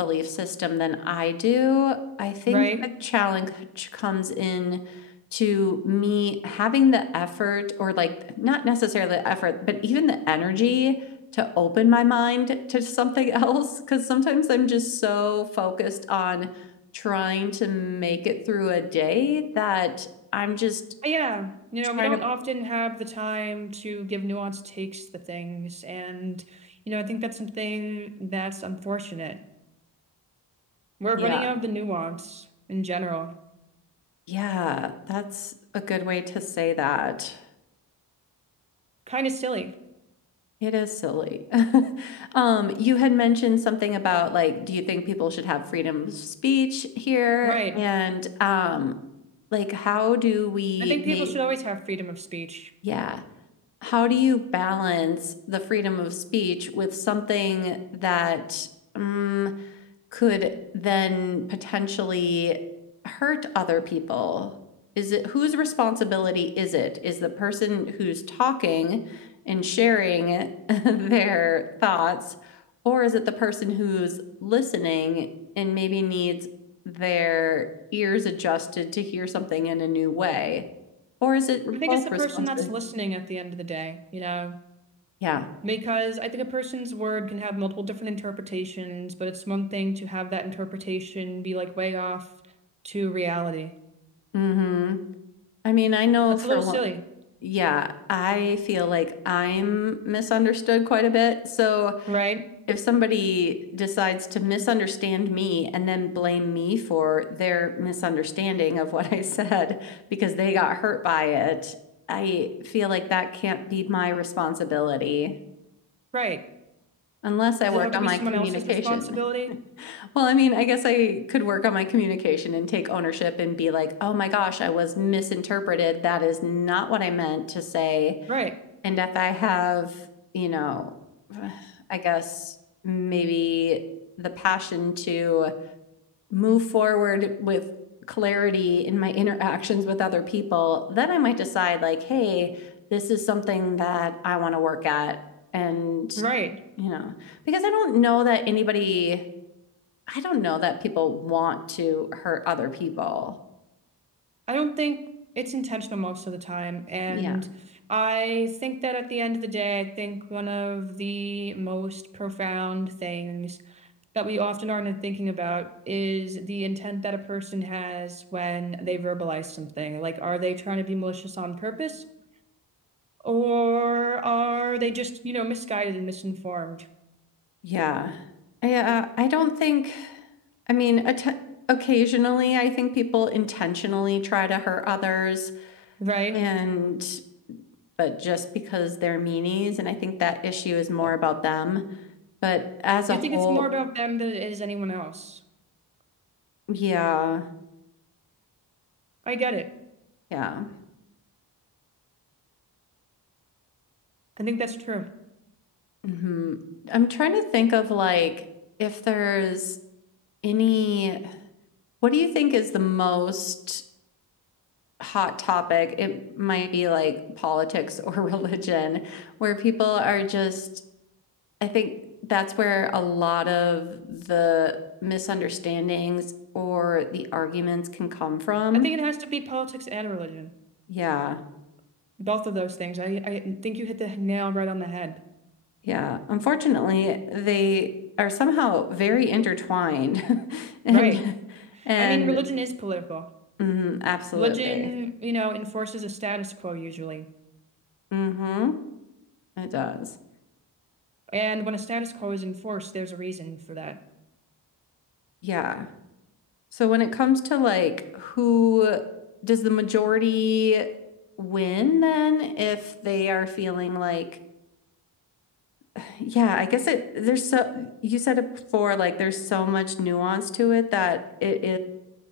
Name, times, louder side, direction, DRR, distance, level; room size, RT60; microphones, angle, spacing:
voice 1, 0.0-11.0 11.3-16.6 16.9-20.8 22.0-22.2 31.2-31.5 34.3-37.4 40.6-48.9 49.5-51.3 52.8-53.2 53.8-58.7 58.9-59.5 60.1-62.6 63.0-64.5 65.0-72.5 72.8-74.1 74.4-75.3 75.6-76.4 76.9-77.7 77.9-80.6 81.2-82.7 85.2-85.5 94.3-95.0 95.6-96.8 97.4-102.1 102.7-111.7 112.1-115.3 117.2-119.1 119.5-128.2 128.8-130.0 130.3-130.9 131.3-132.5 132.8-133.8 134.2-135.5 136.3-137.6 138.1-145.2 145.5-146.2 146.8-149.2 150.1-153.4 157.1-157.4 177.6-178.2 178.6-180.2 180.7-181.4 181.7-185.7 186.3-187.2 188.0-191.8 192.4-193.6 196.7-197.5 200.3-200.7 206.0-206.6 206.8-208.4 208.8-209.8 210.4-211.4 212.0-213.8 215.0-220.7 221.6-221.9 222.3-224.8 225.0-226.3 226.5-228.9 230.9-231.4 235.8-237.9 238.2-241.3 241.9-242.4 243.6-244.9 248.1-248.8 249.6-250.1 255.4-255.9 256.7-259.0 259.4-260.9 261.4-264.3 266.0-268.5 268.7-271.8, left 8 dB, 75° left, 12 dB, 0.5 m, -24 dB
voice 2, 2.5-2.9 21.0-29.4 31.0-33.3 39.1-39.7 47.4-47.8 50.8-52.7 81.7-84.6 85.6-92.2 92.8-93.7 96.4-97.0 102.1-102.5 116.1-116.4 117.7-119.5 128.3-128.5 146.2-146.5 154.5-155.0 155.4-157.5 157.9-163.6 164.1-172.0 173.2-176.9 186.0-186.4 191.0-191.1 193.1-195.4 199.3-199.6 204.4-205.1 228.7-230.5 232.2-235.2 240.9-241.2 241.8-243.3 244.3-247.3 251.3-254.0, right 3 dB, 15° right, 12 dB, 0.4 m, -29 dB
6.0 x 3.7 x 5.3 m, 0.89 s
cardioid pair, 50°, 42 cm